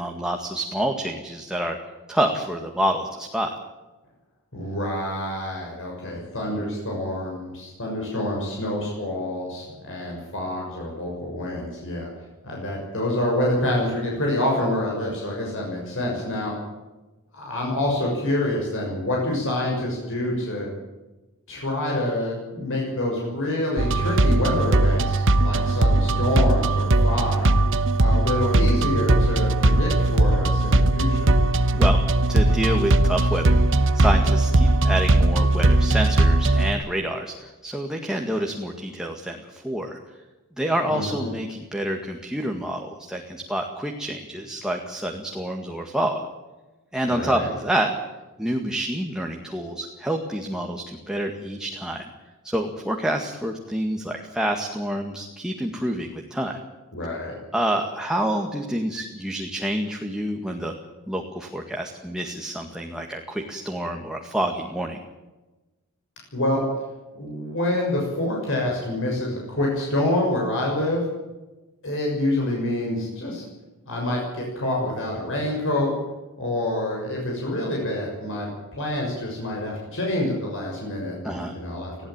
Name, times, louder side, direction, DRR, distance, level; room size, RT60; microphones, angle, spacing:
voice 1, 0.0-1.8 2.1-3.6 31.7-32.0 32.3-33.6 33.9-40.0 40.6-46.3 46.9-47.9 48.4-52.0 52.4-56.6 57.5-60.7 61.1-65.0 81.2-81.6, right 1 dB, 5° right, 1 dB, 2.0 m, -27 dB
voice 2, 4.5-12.1 12.4-16.5 17.3-20.7 21.5-27.5 28.0-31.3 40.9-41.3 47.1-47.5 56.9-57.3 66.3-66.6 67.1-71.0 71.8-73.4 73.9-75.9 76.4-82.1, left 1 dB, 60° left, -2 dB, 6.8 m, -27 dB
sound 1, 23.8-36.7, right 2 dB, 60° right, 1.2 m, -19 dB
19.5 x 16.5 x 8.9 m, 1.1 s
head